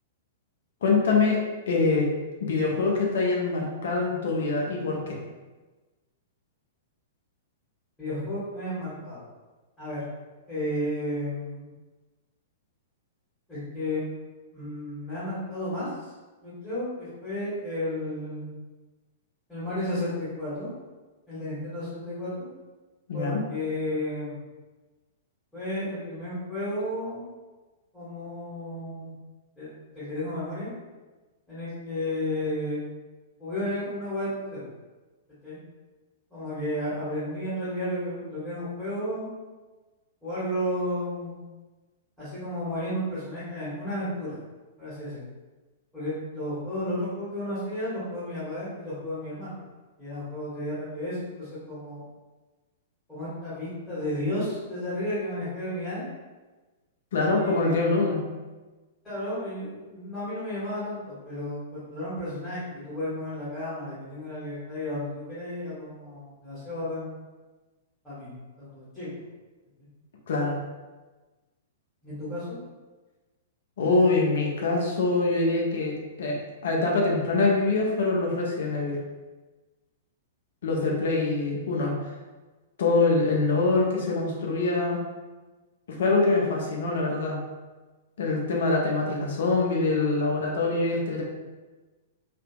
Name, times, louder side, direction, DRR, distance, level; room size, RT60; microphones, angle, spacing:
voice 1, 0.8-2.1 2.4-5.2 23.1-23.4 57.1-58.2 70.3-70.6 73.8-76.4 76.6-79.0 80.6-82.1 82.8-85.0 85.9-87.4 88.2-91.2, left 3 dB, 55° left, -1 dB, 0.6 m, -24 dB
voice 2, 8.0-9.2 9.8-10.0 10.5-11.7 13.5-14.0 14.5-15.9 16.4-18.5 19.5-20.7 21.3-22.5 23.1-24.4 25.5-27.2 27.9-29.1 29.6-29.7 29.9-30.7 31.5-32.8 33.4-34.6 35.4-35.6 36.3-39.3 40.2-41.4 42.2-44.4 44.8-45.2 45.9-49.5 50.0-52.0 53.1-56.1 57.3-57.9 59.0-67.2 68.0-68.3 68.6-69.1 69.8-69.9 72.0-72.6, left 1 dB, 5° left, -13 dB, 1.3 m, -32 dB
2.7 x 2.5 x 2.3 m, 1.2 s
figure-of-eight pair, 105°, 0 cm